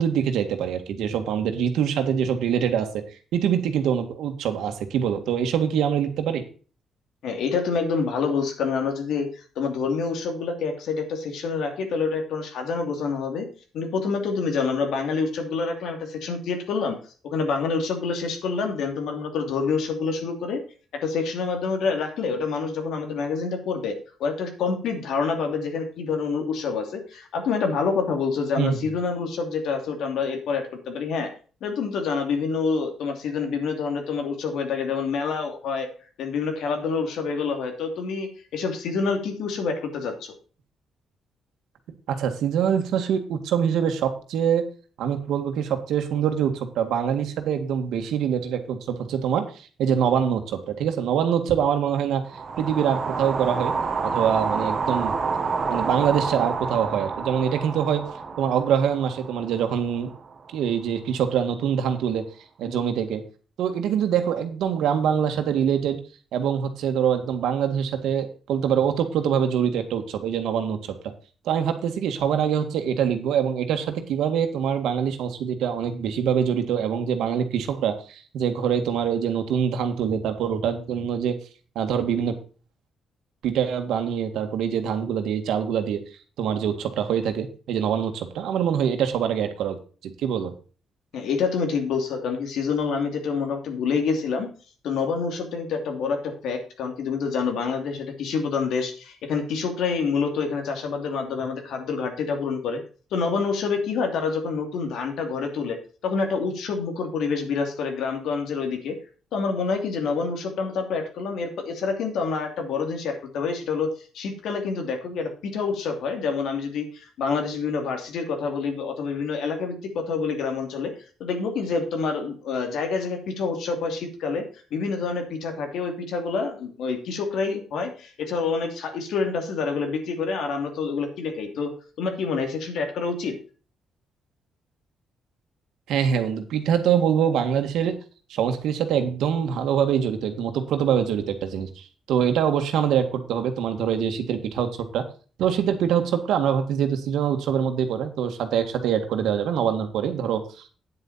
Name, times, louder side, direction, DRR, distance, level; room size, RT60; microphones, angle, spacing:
voice 1, 0.0-2.9 3.3-6.4 28.6-28.8 42.1-44.6 45.0-49.4 49.8-52.2 52.6-53.7 54.0-55.1 55.7-58.0 58.4-60.1 60.5-62.2 62.6-63.2 63.6-66.0 66.3-70.8 71.0-71.1 71.5-81.4 81.8-82.3 83.4-86.0 86.4-89.8 90.0-90.5 135.9-138.0 138.3-144.7 144.9-145.0 145.4-150.7, right 8 dB, 85° right, 6 dB, 1.9 m, -24 dB
voice 2, 7.2-13.5 13.7-17.0 17.2-20.6 21.0-31.3 31.6-35.9 36.2-40.3 91.1-94.5 94.8-102.8 103.1-105.8 106.0-109.0 109.3-113.9 114.1-120.9 121.2-124.4 124.7-131.7 132.0-133.3, left 5 dB, 75° left, 4 dB, 2.7 m, -27 dB
sound 1, 52.3-60.5, right 4 dB, 35° right, 1.4 m, -29 dB
9.7 x 8.6 x 4.2 m, 0.38 s
cardioid pair, 150°, 0 cm